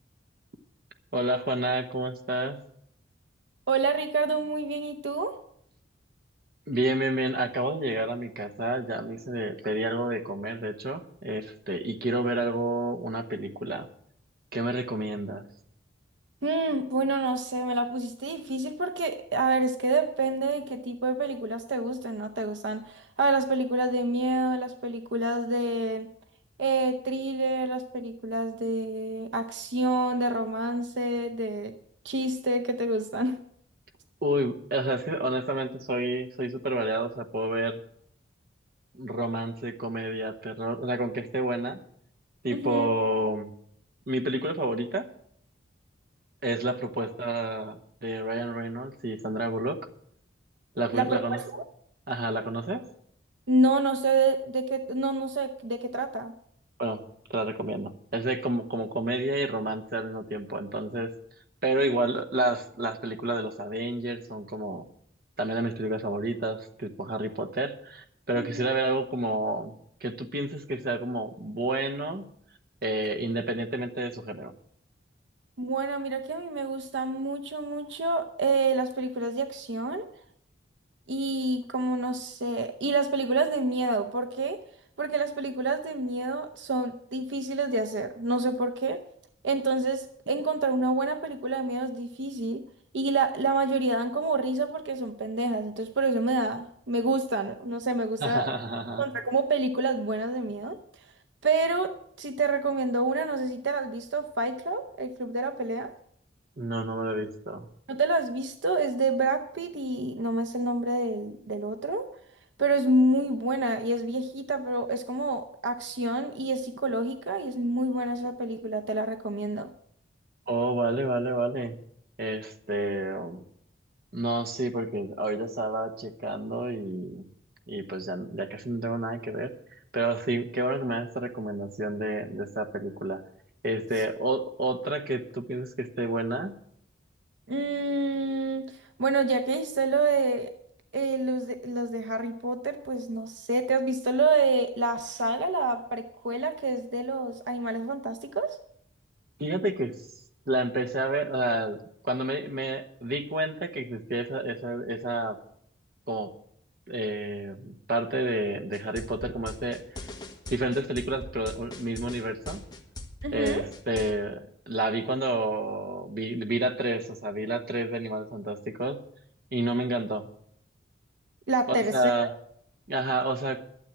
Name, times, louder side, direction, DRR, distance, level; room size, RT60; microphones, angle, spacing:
voice 1, 1.1-2.6 6.7-13.9 14.5-15.4 34.2-37.8 39.0-41.8 42.4-43.5 44.1-45.1 46.4-49.9 50.7-51.4 52.1-52.9 56.8-57.0 57.3-61.1 61.6-64.8 65.4-69.7 70.0-72.2 72.8-74.5 98.2-99.0 106.6-107.7 120.5-121.8 122.2-123.4 124.1-127.3 127.7-129.5 129.9-133.2 133.6-136.5 149.4-149.9 150.5-151.8 152.1-155.4 156.1-156.3 156.9-160.0 160.5-162.6 163.3-169.0 169.5-170.2 171.9-172.3 172.9-173.6, right 1 dB, 50° right, 7 dB, 1.0 m, -29 dB
voice 2, 3.7-5.4 16.4-26.1 26.6-31.7 32.0-33.4 42.5-42.9 50.9-51.6 53.5-56.3 61.8-62.0 68.4-68.6 75.6-80.1 81.1-84.6 85.0-89.0 89.4-92.6 92.9-98.5 99.0-100.8 101.4-105.9 107.9-112.1 112.6-119.7 137.5-138.7 139.0-140.5 140.9-148.6 163.2-163.6 171.5-171.9 172.2-172.3, right 3 dB, 70° right, 6 dB, 0.7 m, -28 dB
sound 1, 158.7-164.1, left 1 dB, 20° left, 1.4 m, -39 dB
12.0 x 7.5 x 8.4 m, 0.67 s
head